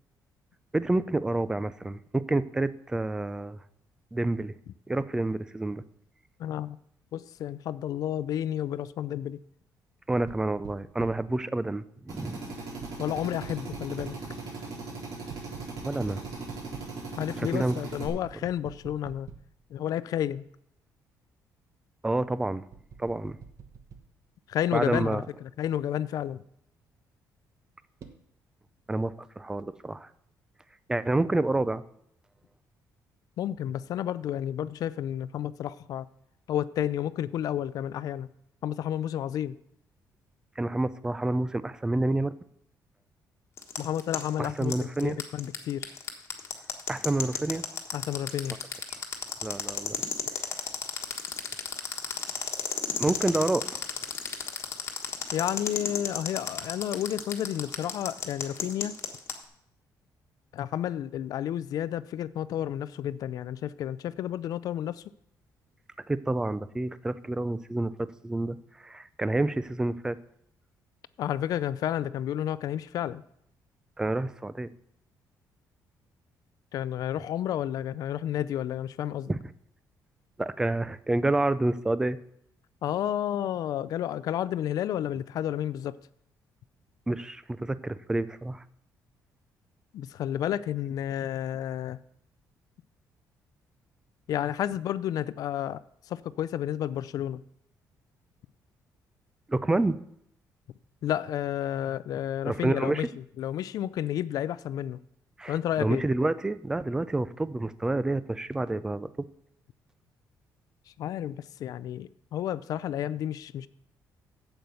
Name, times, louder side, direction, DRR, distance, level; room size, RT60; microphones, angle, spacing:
voice 1, 0.7-3.6 4.1-4.5 4.9-5.8 10.1-12.5 15.8-16.2 17.4-17.7 22.0-22.7 23.0-23.4 24.7-25.2 28.9-30.1 30.9-31.8 40.6-42.3 44.4-45.2 46.9-47.6 48.9-49.0 49.4-50.0 53.0-53.6 66.1-70.2 74.0-74.7 79.3-79.4 80.4-82.2 87.1-88.6 99.5-100.0 102.4-103.1 105.4-109.3, right 2 dB, 10° right, 15 dB, 0.4 m, -28 dB
voice 2, 6.4-6.8 7.1-9.4 13.0-14.2 17.2-19.3 19.7-20.4 24.5-26.4 33.4-36.1 36.5-38.3 38.6-39.6 43.8-46.0 47.9-48.6 55.3-59.0 60.5-65.0 71.2-73.2 76.7-79.3 82.8-86.0 89.9-92.0 94.3-97.4 101.0-105.0 105.5-106.0 111.0-113.7, left 11 dB, 65° left, 17 dB, 0.4 m, -31 dB
sound 1, 10.3-11.4 12.8-14.5 15.3-17.0 18.0-19.7 20.3-20.4 22.7-24.1 28.0-28.2, right 6 dB, 50° right, 1.1 m, -47 dB
Drill, 12.1-18.1, right 3 dB, 65° right, 4.1 m, -39 dB
sound 2, 43.6-59.4, left 7 dB, 40° left, 1.4 m, -32 dB
8.8 x 8.0 x 6.9 m, 0.74 s
cardioid pair, 145°, 7 cm